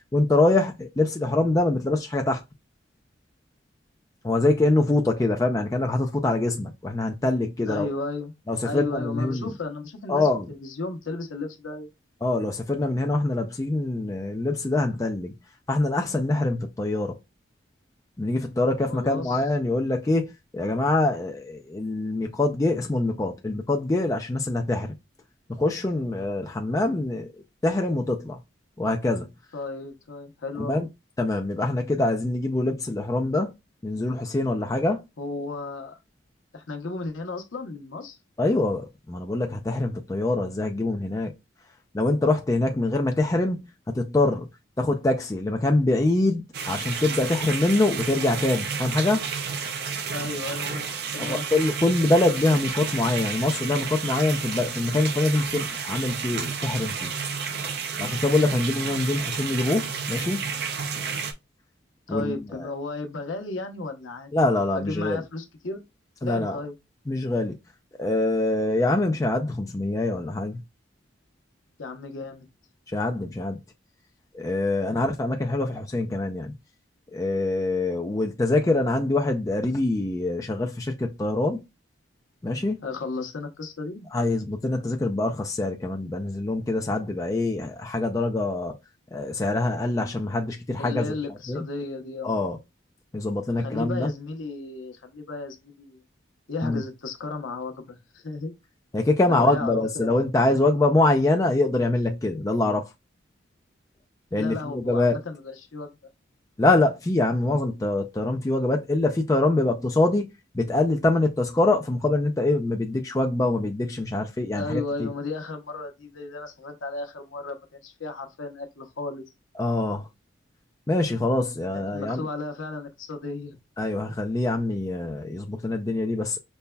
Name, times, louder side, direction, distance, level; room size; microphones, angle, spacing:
voice 1, 0.1-2.4 4.2-7.9 8.5-9.5 10.1-10.5 12.2-15.3 15.7-17.2 18.2-24.9 25.5-27.3 27.6-28.4 28.8-29.3 30.6-30.9 31.2-33.5 33.8-35.0 38.4-41.3 41.9-44.5 44.8-49.3 51.2-57.1 58.0-60.5 62.1-62.3 64.3-65.2 66.2-66.6 67.1-67.5 68.0-70.6 72.9-73.6 74.3-76.5 77.1-81.6 82.4-82.8 84.1-88.8 89.1-91.1 91.5-91.6 92.2-92.6 93.1-94.1 96.6-96.8 98.9-102.9 104.3-105.2 106.6-115.1 119.6-120.1 120.9-122.2 123.8-126.4, left 2 dB, 15° left, 0.3 m, -24 dB
voice 2, 7.7-8.3 8.6-11.9 18.9-19.4 29.5-30.9 35.2-36.0 36.5-38.2 50.1-51.4 62.1-64.3 64.7-65.8 66.3-66.7 71.8-72.5 74.8-75.0 82.8-84.1 90.8-92.5 93.6-96.0 96.5-98.5 99.3-100.2 104.4-105.9 114.5-119.2 121.7-123.6, left 3 dB, 85° left, 0.8 m, -34 dB
sound 1, 46.5-61.3, right 6 dB, 55° right, 0.4 m, -31 dB
5.3 x 2.2 x 2.2 m
head